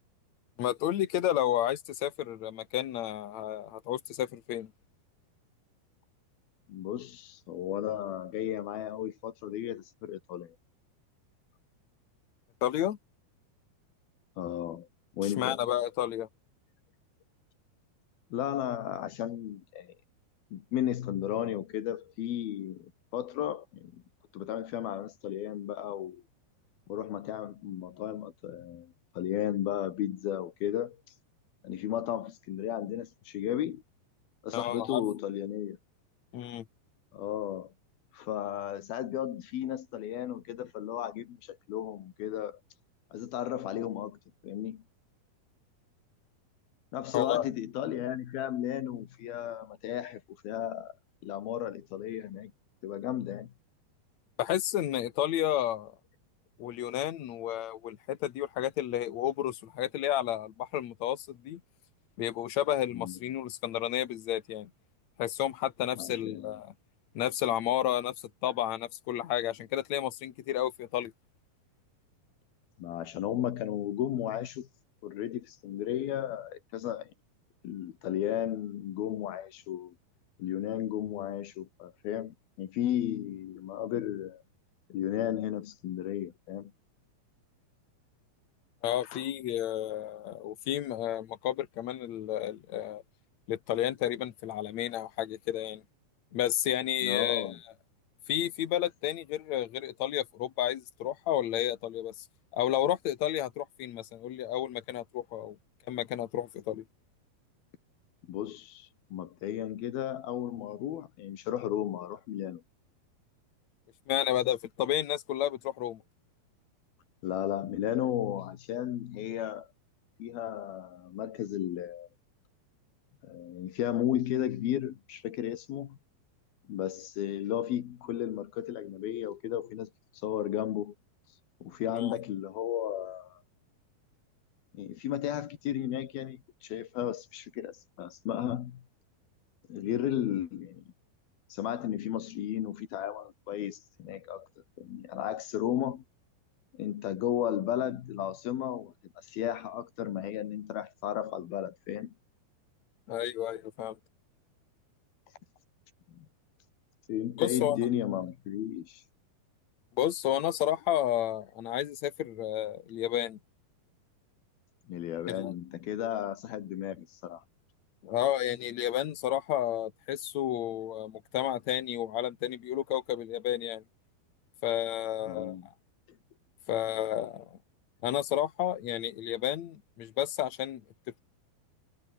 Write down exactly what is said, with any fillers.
ما تقول لي كده، لو عايز تسافر مكان ه- هتعوز تسافر فين؟ بص، هو انا جايه معايا قوي الفتره دي اسافر ايطاليا. ايطاليا؟ اه. وانت؟ اشمعنى بقى ايطاليا؟ لا، انا عشان يعني من اسكندراني وكده في فتره يعني كنت بتعامل فيها مع ناس طليان بقى و- واروح مطاعم مطاعم أط- طليان بقى بيتزا وكده. يعني في مطعم في اسكندريه عندنا اسمه شيجابي، ده اه، عارف. صاحبته طليانيه. امم. اه. فساعات بيقعد فيه ناس طليان وكده، فاللي هو عاجبني شكلهم وكده، عايز اتعرف عليهم اكتر، فاهمني؟ نفس الوقت والله. دي ايطاليا يعني فيها ميلانو وفيها متاحف وفيها العمارة الإيطالية هناك، تبقى جامدة يعني. بحس ان ايطاليا واليونان و- والحتت دي والحاجات اللي وقبرص والحاجات اللي هي على البحر المتوسط دي بيبقوا شبه مم. المصريين والاسكندرانية بالذات يعني. تحسهم حتى نفس ال... عشان نفس العمارة، نفس الطبع، نفس كل حاجة، عشان كده تلاقي مصريين كتير قوي في ايطاليا. عشان هم كانوا جم وعاشوا اوريدي في اسكندرية كذا يعني. الطليان جم وعاشوا، اليونان جم وعاشوا، فاهم يعني في مقابر اليونان هنا في اسكندرية، فاهم؟ اه، في آه، وفي م- آه، مقابر كمان ال- ال- آه، للطليان تقريبا في العلمين او حاجه كده يعني. بس يعني اه. آه، في في بلد تاني غير غير ايطاليا في اوروبا عايز تروحها، ولا هي ايطاليا بس؟ او لو رحت ايطاليا هتروح فين مثلا؟ قول لي اول مكان هتروحه او كم مكان هتروحه في ايطاليا. بص، مبدئيا كده أول ما أروح يعني مش هروح روما، هروح ميلانو. اشمعنى بقى؟ ده في الطبيعي الناس كلها بتروح روما. لا لا، ميلانو عشان هي فيها مركز ال يعني فيها مول كده كبير مش فاكر اسمه، بس اللي هو فيه كل الماركات الأجنبية وكده، وفي ناس بتتصور جنبه. وفي اه. عندك اللي هو يعني في متاحف كتير هناك يعني كنت شايفها، بس مش فاكر أس- أسمائها. غير ال... يعني سمعت إن في مصريين وفي تعاون كويس هناك أكتر، يعني على عكس روما. أنت جوه البلد العاصمة وهتبقى سياحة أكتر ما هي إن أنت رايح تتعرف على البلد، فاهم؟ ايوه، ايوه، فهمت. أنت إيه بص هو انا الدنيا ما قلتليش؟ بص هو انا صراحه انا عايز اسافر آه، اليابان. اليابان انت كده صاحب دماغ الصراحة. اه، يعني اليابان صراحة تحسه مجتمع تاني وعالم تاني، بيقولوا كوكب اليابان يعني. ف اه. ف انا صراحة يعني اليابان مش بس عشان التك-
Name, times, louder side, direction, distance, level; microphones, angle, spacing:
voice 1, 0.6-4.7 12.6-13.0 15.2-16.3 34.5-35.0 36.3-36.6 47.1-47.4 54.4-55.9 56.6-61.6 62.2-64.7 65.2-66.7 67.1-68.1 68.4-71.1 88.8-93.0 93.5-95.8 96.3-97.5 98.3-102.1 102.5-105.6 105.9-106.8 114.1-116.0 131.9-132.2 153.1-154.0 157.4-157.8 160.0-163.4 165.3-165.5 168.0-173.8 174.6-175.5 176.7-177.6 178.0-180.8, left 12 dB, 55° left, 2.3 m, -31 dB
voice 2, 6.7-10.6 14.4-14.9 15.2-15.6 18.3-19.9 20.5-24.0 24.3-26.2 26.9-31.2 31.6-33.8 34.4-35.8 37.1-37.7 38.1-42.6 43.1-44.2 44.4-44.8 46.9-50.9 51.2-52.5 52.8-53.5 62.9-63.2 66.0-66.6 72.8-74.7 75.0-77.1 77.6-80.0 80.4-84.4 84.9-86.7 89.0-89.2 97.0-97.6 108.3-112.6 117.2-119.7 120.2-122.1 123.2-126.0 126.7-130.9 131.3-133.4 134.7-138.8 139.7-140.9 141.5-144.5 144.8-146.0 146.7-152.1 155.3-155.4 156.1-156.3 157.1-159.1 164.9-167.4 175.3-175.7 176.1-176.2, left 11 dB, 75° left, 3.5 m, -34 dB
omnidirectional pair, 4.4 m